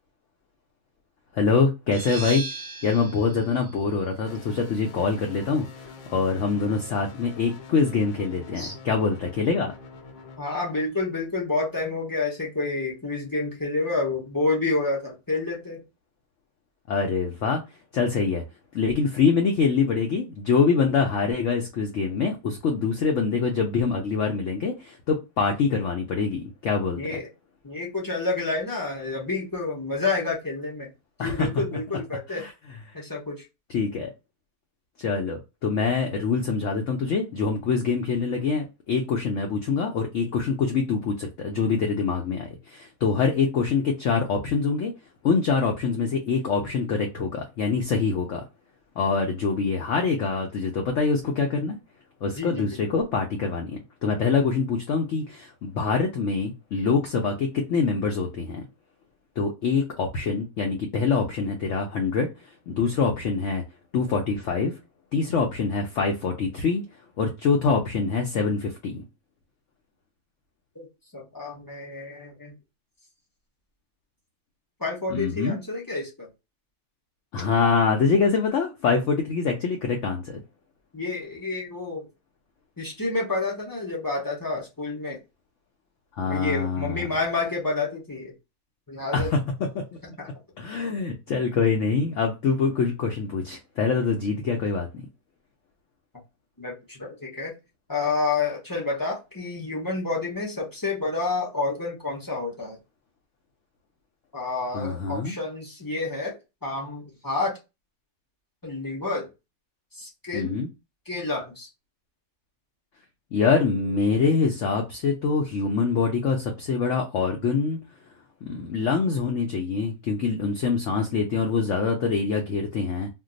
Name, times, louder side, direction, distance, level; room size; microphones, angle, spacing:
voice 1, 1.3-2.4 2.8-9.7 16.9-17.6 17.9-18.4 18.7-27.2 31.2-31.5 32.4-32.5 33.7-34.1 35.0-44.9 45.2-48.4 49.0-51.8 52.2-58.6 59.4-62.3 62.7-63.6 63.9-64.7 65.1-66.8 67.2-69.0 75.1-75.6 77.3-80.4 86.2-87.1 89.1-89.4 89.7-90.1 90.6-94.9 104.7-105.3 110.3-110.7 113.3-117.8 118.4-123.1, left 5 dB, 65° left, 0.8 m, -25 dB
sound 1, 1.9-7.3, right 4 dB, 60° right, 0.9 m, -40 dB
sound 2, 4.2-10.4, left 4 dB, 85° left, 1.2 m, -44 dB
voice 2, 10.4-15.8 26.9-27.2 27.6-30.9 31.2-32.4 32.9-33.4 52.3-52.8 70.7-70.9 71.1-72.5 74.8-76.3 80.9-82.1 82.8-85.2 86.3-88.3 88.9-89.3 90.2-90.3 96.6-97.5 97.9-102.8 104.3-106.3 106.6-107.6 108.6-109.3 109.9-110.6 111.1-111.7, left 3 dB, 25° left, 0.4 m, -29 dB
2.5 x 2.2 x 3.8 m
omnidirectional pair, 1.7 m